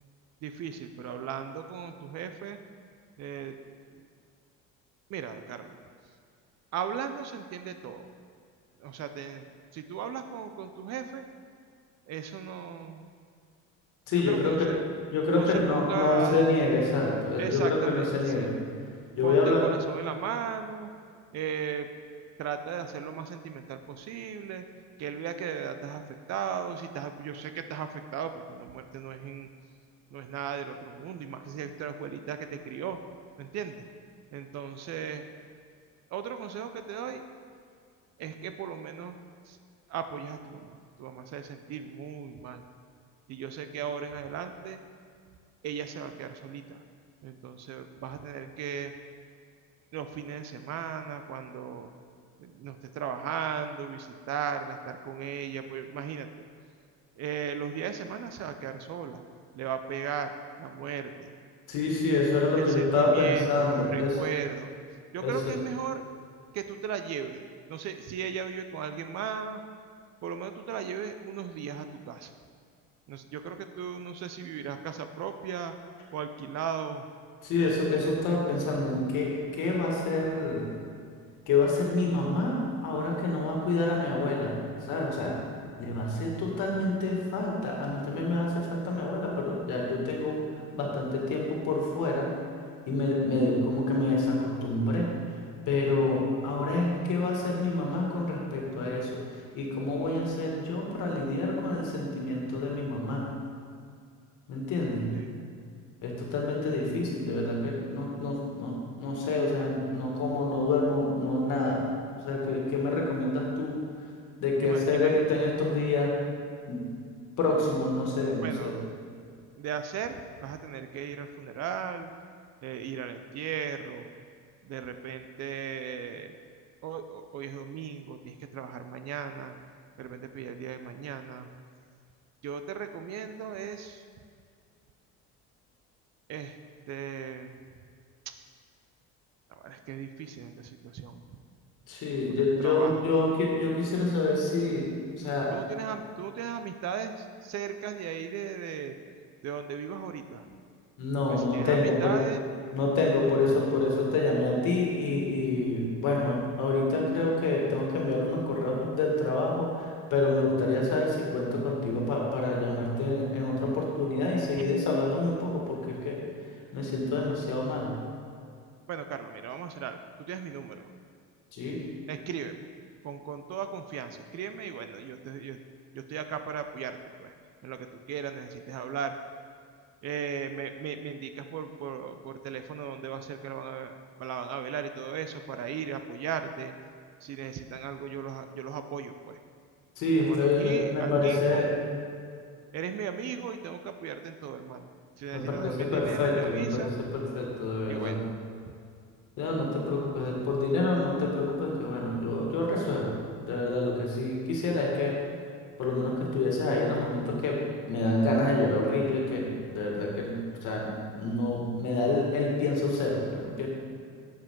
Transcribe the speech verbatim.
difícil, pero hablando con tu jefe, eh, mira, Carmen, hablando se entiende todo. O sea, te, si tú hablas con, con tu jefe, eso no... Sí, yo, yo creo que, yo creo no que no, no se niegue, exacto. Exactamente. No se niegue. Yo voy a hablar... el corazón en la mano, eh, trata de hacer lo más sentimental posible, que él vea que de verdad estás afectado. Si estás, yo sé que estás afectado porque la muerte no es, in, no es nada del otro mundo, y más que si es tu abuelita que te crió, ¿me entiendes? Entonces, otro consejo que te doy es que por lo menos apoyes a tu mamá. Tu mamá se debe sentir muy mal. Y yo sé que ahora en adelante ella se va a quedar solita. Entonces vas a tener que los fines de semana, cuando no estés trabajando, visitarla, estar con ella. Pues imagínate, eh, los días de semana se va a quedar sola. Le va a pegar la muerte. Sí, sí, eso es lo que yo estaba pensando. Recuerdo. Yo creo que es mejor que tú te la lleves. No sé si ella vive con alguien más, por lo menos tú te la lleves unos días a tu casa. No sé, yo creo que tú, no sé si vivirás casa propia o alquilado. Sí, eso, eso estaba pensando. ¿Qué, qué va a hacer, qué va a hacer mi mamá ahora que no va a cuidar a mi abuela? ¿Sabes? O sea, le va a hacer totalmente falta. A mí también me hace falta mi abuela, pero ya yo tengo bastante tiempo por fuera y me, me, como que me desacostumbré. Pero ahora es qué va a hacer mi mamá con respecto a eso. ¿Y cómo voy a hacer yo para lidiar con el sentimiento de mi mamá? ¿Me entiendes? Es totalmente difícil, de verdad que no, no, no, no sé, o sea, no como, no duermo, no nada. O sea, ¿qué, qué me recomiendas tú de qué hacer en estos días próximos? No sé. Bueno, no sé. De hacer, vas a tener que ir al funeral, eh, ir al entierro, de repente... Hoy, hoy es domingo, tienes que trabajar mañana, de repente pedir el día de mañana. Yo te recomiendo es este no, es que es difícil esta situación. Sí, yo, yo, yo, yo quisiera saber si, o sea, ¿tú no tienes, tú no tienes amistades cerca de ahí de, de, de donde vivas ahorita? No, si no tengo, amistades, no tengo, por eso, por eso te llamé a ti y, y bueno, ahorita creo que tengo que enviar unos correos del trabajo, pero me gustaría saber si cuento contigo para, para llamarte en, en otra oportunidad y seguir desahogando un poco porque es que me siento demasiado mal. Bueno, Carlos, mira, vamos a hacer algo. Tú tienes mi número. Sí. Escríbeme, con, con toda confianza. Escríbeme y bueno, yo, te, yo, yo estoy acá para apoyarte, pues, en lo que tú quieras, necesites hablar. Eh, me, me, me indicas por, por, por teléfono dónde va a ser que la van a, la van a velar y todo eso para ir a apoyarte. Si necesitan algo yo los, yo los apoyo, pues. Sí, por aquí, me parece... eres mi amigo y tengo que apoyarte en todo, hermano. Si necesitas perfecto, perfecto, y bueno. Ya no te preocupes, por dinero no te preocupes, que bueno, yo, yo resuelvo. De verdad, lo que sí quisiera es que por lo menos que estuviese ahí en los momentos que me dan ganas de llorar horrible, que de verdad que, o sea, no me da el, el pienso cero.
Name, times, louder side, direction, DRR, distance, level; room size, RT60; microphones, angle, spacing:
voice 1, 0.4-2.6 3.2-3.5 3.9-4.0 5.1-5.8 6.7-8.1 8.8-11.2 12.1-13.0 14.1-14.8 15.3-16.4 17.4-18.5 19.2-20.9 21.3-21.9 22.4-24.6 25.0-29.5 30.1-33.0 33.4-33.8 34.3-35.3 36.1-37.2 38.2-39.2 39.5-39.6 39.9-42.6 43.3-44.8 45.6-46.8 47.2-48.9 49.9-51.9 52.4-56.4 57.2-59.2 59.5-61.3 62.6-64.7 65.1-66.1 66.5-69.6 70.2-72.3 73.1-75.7 76.1-77.1 105.1-105.6 114.6-115.3 118.4-118.8 119.6-122.1 122.6-124.1 124.6-126.4 126.8-129.6 130.0-131.5 132.4-134.0 136.3-136.6 136.9-137.6 138.3-138.4 139.5-141.2 142.3-143.1 145.5-148.9 149.4-150.5 151.3-152.4 168.9-170.9 172.1-172.7 173.0-175.6 175.9-177.3 177.6-179.1 180.0-186.7 187.2-189.4 190.2-192.0 192.7-194.9 195.2-196.9 197.8-198.3 198.6-198.7, right 8 dB, 50° right, 9 dB, 0.6 m, -37 dB
voice 2, 14.1-14.7 15.1-18.6 19.2-19.6 61.7-64.1 65.2-65.3 77.4-80.7 81.5-85.4 85.8-90.4 90.7-92.3 92.9-95.4 95.7-99.2 99.5-103.3 104.5-105.1 106.0-111.9 112.2-113.8 114.4-116.1 116.7-116.9 117.4-118.7 141.9-144.9 145.2-145.5 151.0-152.2 152.7-166.2 166.7-167.9 171.5-171.8 190.0-191.7 195.3-196.9 197.3-198.2 199.4-203.2 203.5-205.2 205.8-207.6 207.9-213.7, left 2 dB, 60° left, -1 dB, 2.0 m, -27 dB
7.5 x 7.3 x 3.7 m, 2.2 s
supercardioid pair, 100°, 35 cm